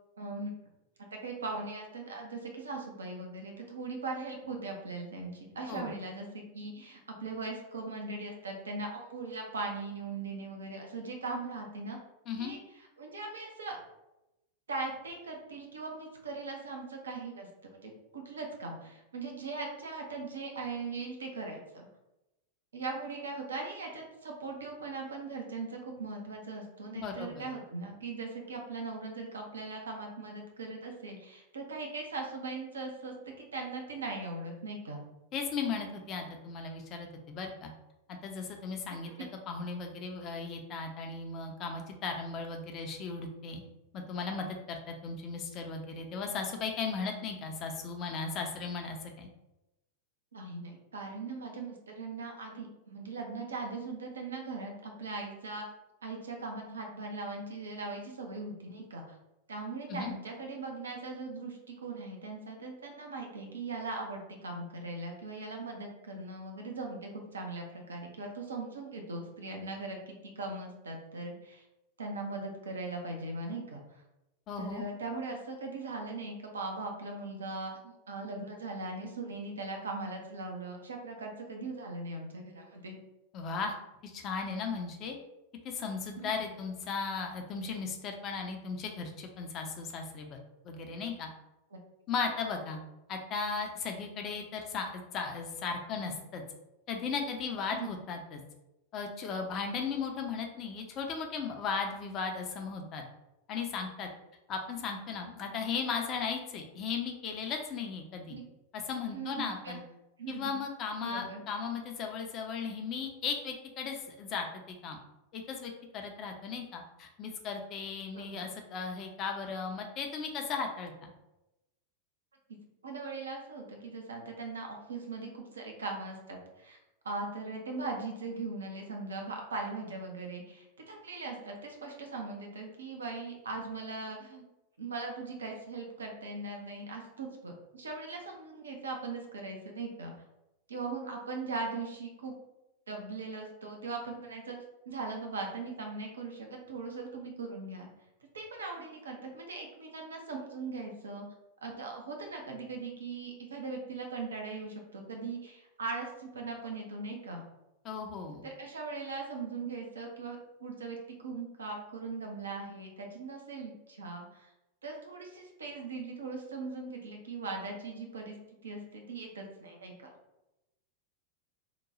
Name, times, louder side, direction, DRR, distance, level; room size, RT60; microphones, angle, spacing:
voice 1, 0.2-0.5 1.1-12.0 12.4-12.6 13.0-13.8 14.7-21.9 22.7-35.0 50.3-55.6 56.0-59.1 59.5-71.6 72.0-74.0 74.6-83.0 86.2-86.3 91.7-91.8 97.7-97.9 108.3-108.4 109.1-109.8 110.2-110.5 111.0-111.4 118.1-118.5 122.8-126.8 127.0-134.4 134.8-140.1 140.7-142.3 142.9-144.6 144.9-147.9 148.3-151.3 151.6-157.4 158.4-164.5 164.8-168.4 168.6-170.1, right 3 dB, 70° right, 2 dB, 0.6 m, -40 dB
voice 2, 26.9-27.4 35.3-37.7 38.1-43.6 43.9-49.3 59.9-60.1 74.5-74.9 83.3-83.7 84.0-85.2 85.6-90.4 90.6-91.3 92.1-92.8 93.1-96.4 96.9-98.4 98.9-103.0 103.5-104.1 104.5-108.4 108.7-109.8 110.3-115.0 115.3-121.1 157.8-158.4, left 5 dB, 35° left, 3 dB, 0.6 m, -36 dB
3.0 x 2.2 x 3.8 m, 0.94 s
figure-of-eight pair, 90°, 0 cm